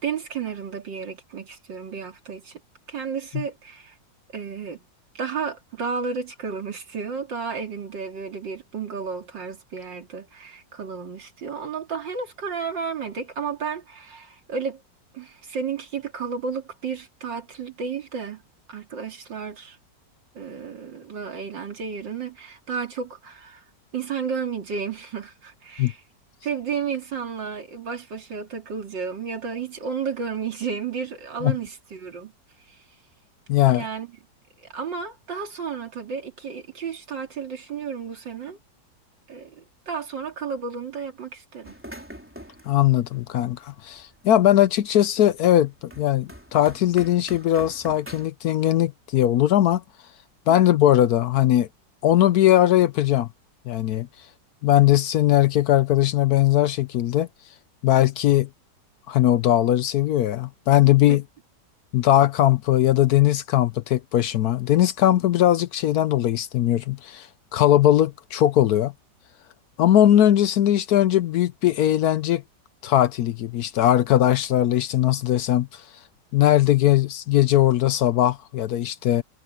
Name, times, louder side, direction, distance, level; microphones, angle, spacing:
voice 1, 0.0-2.6 2.9-4.0 4.3-4.8 5.1-14.8 15.1-18.4 18.7-19.8 20.3-23.6 23.9-26.0 26.4-32.3 32.7-32.8 33.7-34.1 34.6-38.6 39.3-41.7 50.5-50.8 61.1-61.2, right 6 dB, 85° right, 3.3 m, -32 dB
voice 2, 33.5-33.9 42.7-49.8 50.5-51.7 52.0-53.3 53.7-54.1 54.6-57.3 57.8-58.5 59.1-61.2 61.9-68.9 69.8-72.4 72.8-75.8 76.3-79.2, left 12 dB, 70° left, 1.0 m, -19 dB
sound 1, 41.6-44.3 44.7-48.3, equal, 5° right, 3.6 m, -44 dB
omnidirectional pair, 1.9 m